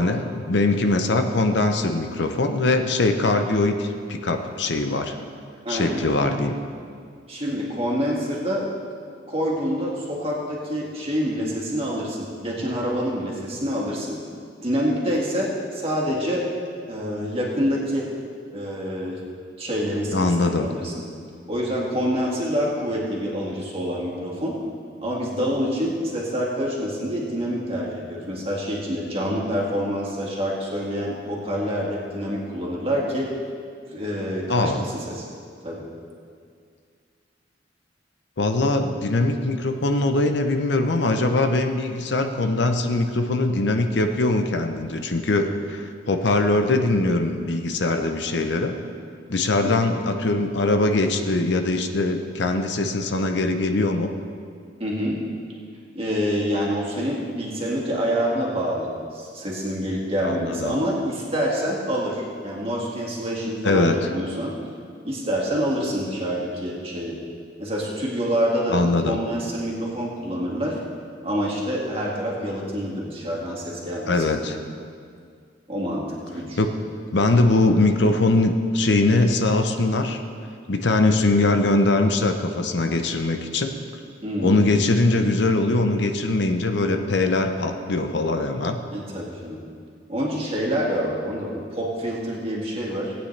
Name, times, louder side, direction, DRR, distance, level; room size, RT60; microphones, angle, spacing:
voice 1, 0.0-5.1 5.7-6.5 20.1-20.7 34.5-34.8 38.4-48.8 49.3-54.1 60.2-60.8 63.6-64.1 68.7-69.2 74.1-74.6 76.6-76.7 77.1-80.2 80.7-83.7 84.4-88.8, left 2 dB, 60° left, 6 dB, 0.7 m, -22 dB
voice 2, 5.6-6.1 7.3-8.7 9.3-14.2 14.6-16.5 16.9-18.1 18.5-19.2 19.6-21.0 21.5-24.6 25.0-33.3 33.9-35.2 35.6-35.8 49.6-49.7 54.8-55.2 55.9-64.5 65.0-67.2 67.6-70.8 71.2-74.4 75.7-76.6 84.2-84.7 88.9-89.6 90.1-93.1, equal, 30° right, -4 dB, 1.9 m, -27 dB
17.5 x 9.0 x 3.3 m, 2.2 s
head